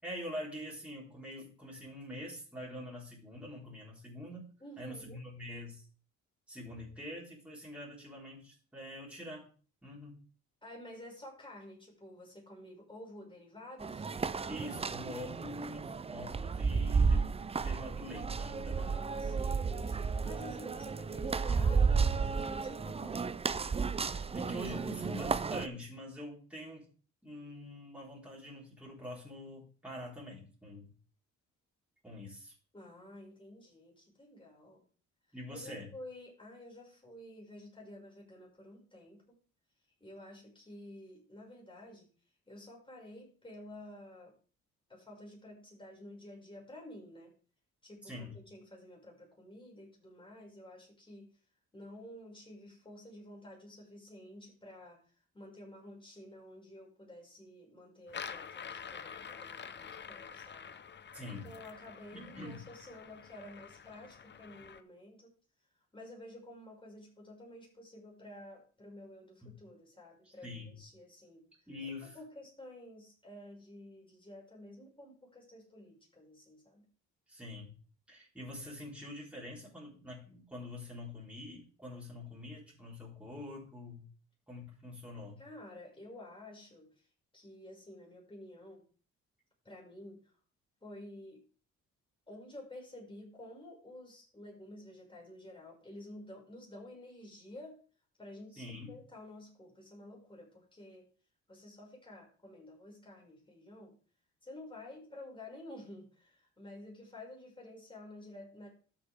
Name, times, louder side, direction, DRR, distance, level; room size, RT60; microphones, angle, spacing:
voice 1, 0.0-4.5 4.8-5.8 6.5-9.5 9.8-10.2 14.5-18.9 24.0-26.9 27.2-30.9 32.0-32.5 35.3-35.9 48.0-48.4 61.1-61.5 62.1-62.7 69.4-69.6 70.2-70.8 71.7-72.2 77.3-77.8 78.1-84.1 84.5-85.4 98.6-99.0, left 1 dB, 5° right, -5 dB, 4.7 m, -45 dB
voice 2, 4.6-5.2 10.6-14.1 18.7-23.4 32.7-34.8 35.5-39.4 40.0-42.1 42.5-44.3 44.9-47.3 47.8-51.3 51.7-55.0 55.3-60.7 61.4-65.3 65.9-71.5 72.0-76.9 85.4-87.1 87.3-88.8 89.6-90.3 90.8-91.4 92.3-97.8 98.2-101.0 101.5-104.0 104.4-108.7, left 1 dB, 15° left, -2 dB, 6.4 m, -51 dB
sound 1, 13.8-25.7, right 5 dB, 20° right, 0.5 m, -32 dB
sound 2, 58.1-64.8, left 7 dB, 35° left, 0.8 m, -47 dB
12.5 x 7.2 x 3.7 m, 0.40 s
cardioid pair, 90°, 30 cm